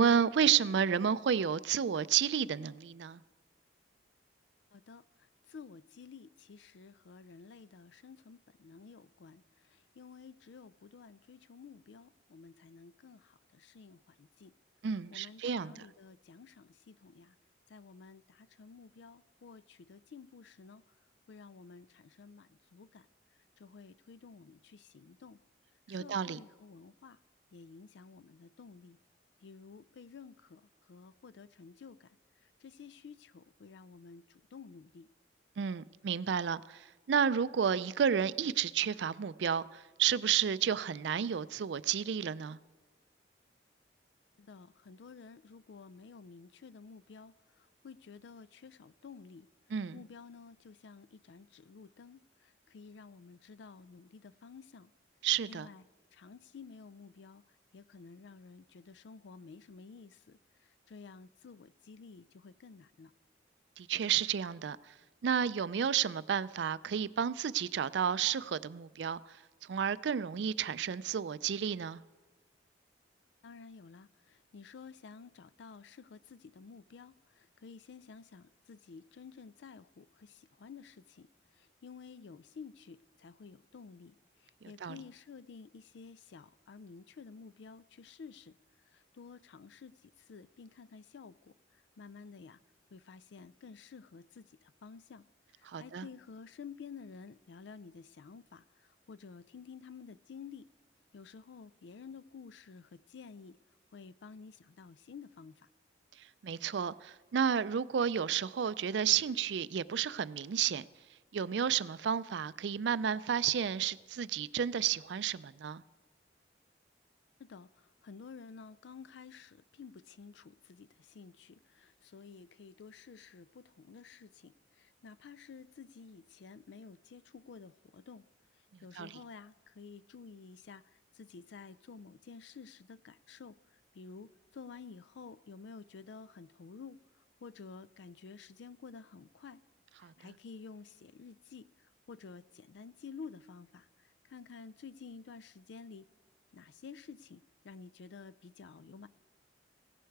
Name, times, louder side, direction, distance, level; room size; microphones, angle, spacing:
voice 1, 0.0-3.2 14.8-15.8 25.9-26.4 35.6-42.6 49.7-50.0 55.2-55.7 63.8-64.9 65.2-69.4 69.6-72.0 84.6-85.0 95.7-96.1 106.2-110.9 111.3-115.8 129.0-129.1 140.0-140.3, right 8 dB, 70° right, 0.4 m, -31 dB
voice 2, 4.7-14.5 15.1-17.4 17.7-20.8 21.3-23.1 23.6-25.4 25.9-27.2 27.5-29.0 29.4-32.2 32.4-35.1 44.4-49.5 49.9-54.9 55.4-55.8 56.1-57.4 57.7-63.1 73.4-88.6 88.9-92.6 92.9-95.3 95.5-100.7 101.1-103.6 103.9-105.7 117.4-128.2 128.8-137.0 137.4-139.6 140.0-141.7 142.1-146.1 146.5-149.1, left 5 dB, 75° left, 0.4 m, -52 dB
16.5 x 11.0 x 4.7 m
head